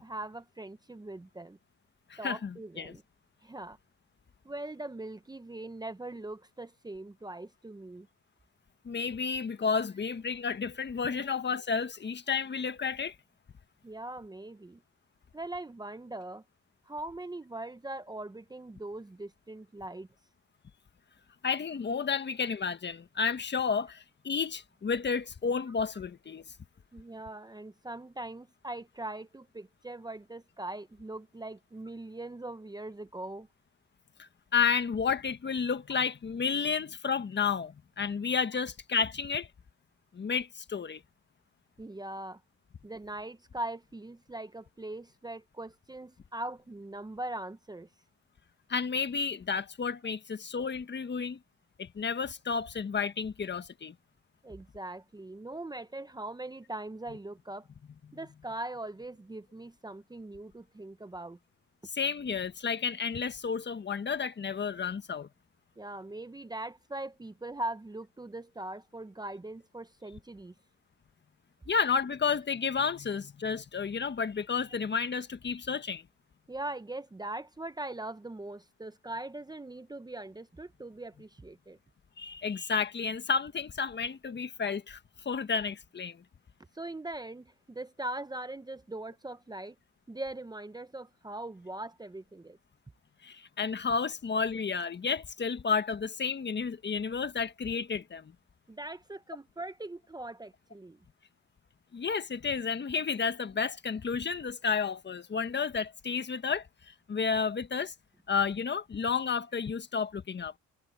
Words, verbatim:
have a friendship with them, talk to Yes. them. Yeah. Well, the Milky Way never looks the same twice to me. Maybe because we bring a different version of ourselves each time we look at it. Yeah, maybe. Well, I wonder how many worlds are orbiting those distant lights. I think more than we can imagine. I'm sure each with its own possibilities. Yeah, and sometimes I try to picture what the sky looked like millions of years ago. And what it will look like millions from now. And we are just catching it mid story. Yeah, the night sky feels like a place where questions outnumber answers. And maybe that's what makes it so intriguing. It never stops inviting curiosity. Exactly. No matter how many times I look up, the sky always gives me something new to think about. Same here, it's like an endless source of wonder that never runs out. Yeah, maybe that's why people have looked to the stars for guidance for centuries. Yeah, not because they give answers, just, uh, you know, but because they remind us to keep searching. Yeah, I guess that's what I love the most. The sky doesn't need to be understood to be appreciated. Exactly, and some things are meant to be felt more than explained. So, in the end, the stars aren't just dots of light, they are reminders of how vast everything is. And how small we are, yet still part of the same uni- universe that created them. That's a comforting thought, actually. Yes, it is, and maybe that's the best conclusion the sky offers. Wonders that stays with us, where with us, uh, you know, long after you stop looking up.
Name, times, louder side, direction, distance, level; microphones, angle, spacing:
voice 1, 0.0-1.6 2.2-3.0 3.4-3.8 4.4-8.1 11.1-11.3 13.8-14.8 15.3-16.4 16.9-20.1 26.9-33.5 41.8-42.4 42.8-47.9 54.4-57.7 58.1-61.4 65.8-70.5 76.5-81.8 86.7-89.8 90.1-92.6 98.7-101.0, right 2 dB, 15° right, 0.9 m, -41 dB
voice 2, 2.1-2.9 8.8-13.1 21.4-26.4 34.2-39.5 40.1-41.0 48.7-51.4 51.8-53.9 61.9-65.3 71.7-76.0 82.2-85.0 85.2-86.2 93.2-98.3 101.9-107.9 108.3-110.5, left 6 dB, 35° left, 1.4 m, -31 dB
cardioid pair, 90°, 30 cm